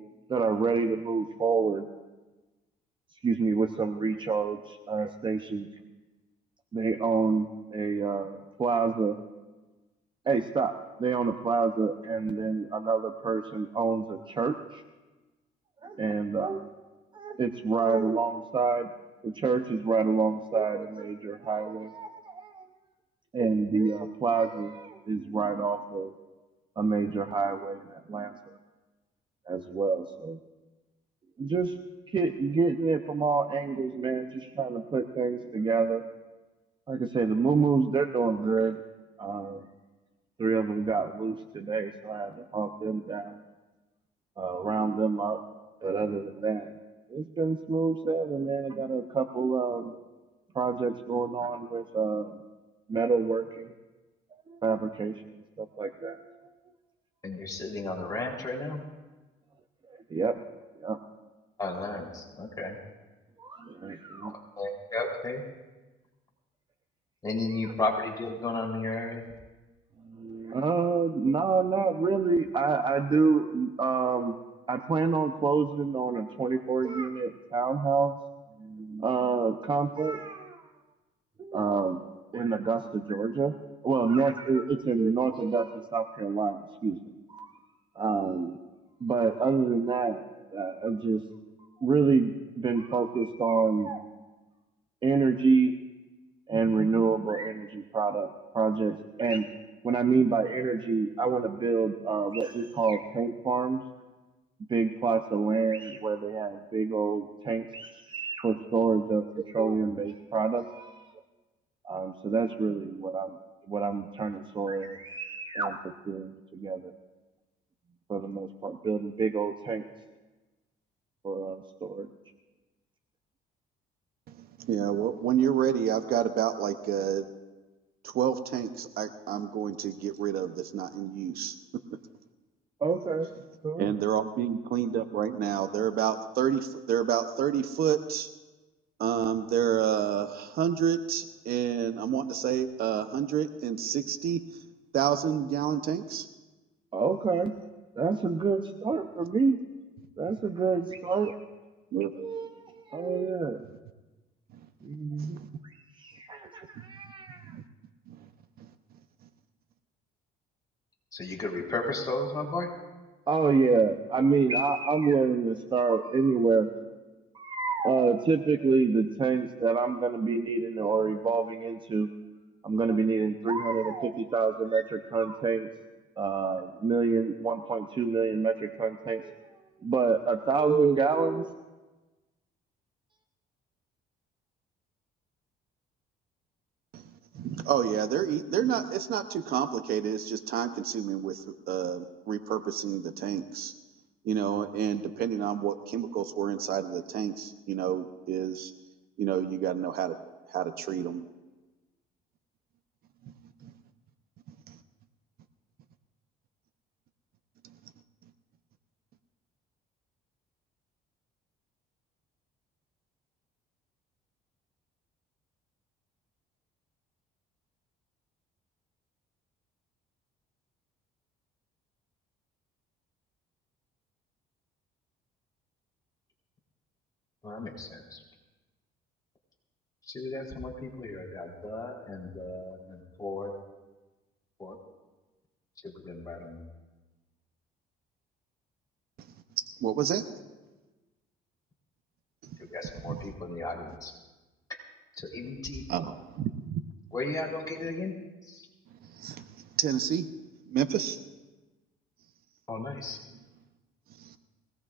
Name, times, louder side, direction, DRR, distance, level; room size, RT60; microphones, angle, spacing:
voice 1, 0.3-1.8 3.2-5.7 6.7-9.2 10.3-10.7 11.0-14.8 15.8-16.7 17.1-18.9 19.2-22.7 23.3-26.1 26.8-28.4 29.5-30.4 31.4-31.7 32.1-36.0 36.9-38.8 39.2-39.6 40.4-43.4 44.4-45.4 45.8-46.7 47.1-49.9 50.5-52.4 52.9-53.7 54.5-56.4 59.9-60.4 60.8-61.0 63.4-64.3 67.5-67.7 70.2-74.3 74.7-78.1 78.6-80.6 81.4-82.0 82.3-83.6 83.8-87.0 87.3-87.5 88.0-88.6 89.0-90.2 90.5-91.2 91.8-94.0 95.0-95.7 96.5-98.3 98.5-99.5 99.8-103.8 104.7-111.0 111.8-113.4 113.7-116.9 118.1-119.8 121.2-122.1 132.8-133.3 133.6-133.9 146.9-147.6 148.0-149.6 150.2-151.3 152.2-153.6 154.8-155.4 156.0-157.4 163.3-166.7 167.3-172.1 172.6-175.7 176.2-179.3 179.8-181.5, right 4 dB, 30° right, 7 dB, 0.7 m, -28 dB
voice 2, 57.2-58.8 61.6-62.8 64.6-65.4 67.2-69.2 161.1-162.7 227.4-228.2 230.1-233.5 234.6-234.8 236.0-236.7 242.7-244.1 245.3-245.8 247.1-248.1 248.5-248.6 252.7-253.2, left 2 dB, 20° left, -1 dB, 3.6 m, -34 dB
voice 3, 124.3-127.2 128.0-131.5 131.9-132.0 133.8-138.3 139.0-144.6 144.9-146.3 151.9-152.1 155.2-155.5 156.8-156.9 157.5-157.6 158.1-158.3 158.6-158.7 186.9-187.1 187.3-193.7 194.2-198.7 199.2-200.2 200.5-201.2 203.6-203.7 204.7-204.8 239.8-240.2 242.4-242.5 243.0-243.2 245.9-246.8 249.1-249.5 249.7-250.2 250.7-251.2 254.2-254.4, right 9 dB, 65° right, 10 dB, 0.7 m, -29 dB
22.5 x 18.0 x 2.5 m, 1.2 s
cardioid pair, 110°, 17 cm